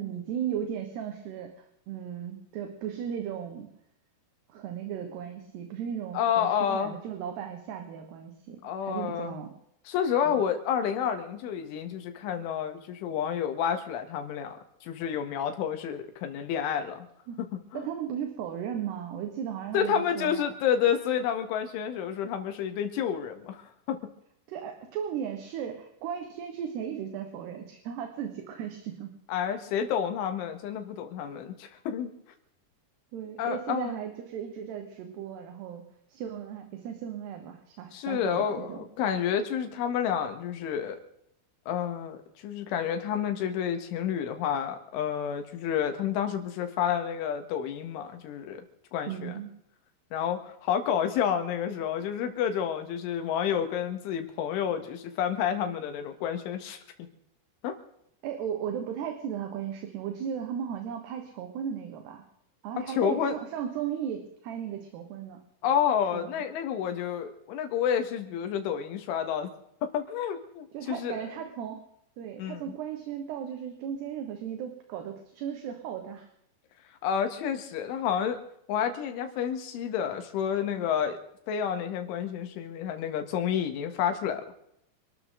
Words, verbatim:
已经有点像是，嗯，这不是那种很那个的关系，不是那种哦很深远的，哦就老板和下级的关系，还是比哦，较，说实话，我对，二零二零就已经就是看到，就是网友挖出来他们俩就是有苗头是可能恋爱了。但他们不是否认吗？我就记得好像他对，他们就们说。是对对，所以他们官宣的时候说他们是一对旧人嘛。对，而重点是官宣之前一直在否认，直到他自己官宣了。哎，谁懂他们？真的不懂他们。就对，啊而且现在还啊，就是一直在直播，然后秀恩爱，也算秀恩爱吧，撒撒是狗这种。我感觉就是他们俩就是呃，就是感觉他们这对情侣的话，呃，就是他们当时不是发了那个抖音嘛，就是官宣。嗯，然后好搞笑，那个时候就是各种就是网友跟自己朋友就是翻拍他们的那种官宣视频。哎，我我都不太记得他关于视频，我只记得他们好像要拍求婚的那个吧，好像啊，还在上求婚上综艺拍那个求婚呢，是哦，吗？那那个我就那个我也是，比如说抖音刷到的。就就他感觉是他从对他从嗯。官宣到就是中间任何事情都搞得声势浩大。呃，确实，他好像我还听人家分析的，说那个非要那天官宣是因为他那个综艺已经发出来了。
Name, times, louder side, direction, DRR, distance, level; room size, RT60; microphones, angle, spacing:
voice 1, 0.0-3.7 4.5-9.5 10.3-10.4 17.3-17.4 17.7-20.6 24.5-29.1 33.1-35.8 36.1-38.8 49.1-49.5 58.2-62.2 62.6-65.4 66.1-66.4 70.7-71.8 72.2-76.3, right 8 dB, 65° right, 4 dB, 3.2 m, -36 dB
voice 2, 6.1-7.0 8.6-9.4 9.9-17.1 17.4-17.9 19.7-24.0 29.3-32.1 33.4-34.0 37.9-41.0 41.7-48.7 48.9-49.4 50.1-56.8 57.6-57.8 63.0-63.4 65.6-69.5 69.8-71.3 72.4-72.7 77.0-78.4 78.7-81.2 81.5-84.4, left 8 dB, 85° left, 7 dB, 4.1 m, -29 dB
27.5 x 13.0 x 3.9 m, 0.77 s
omnidirectional pair, 5.5 m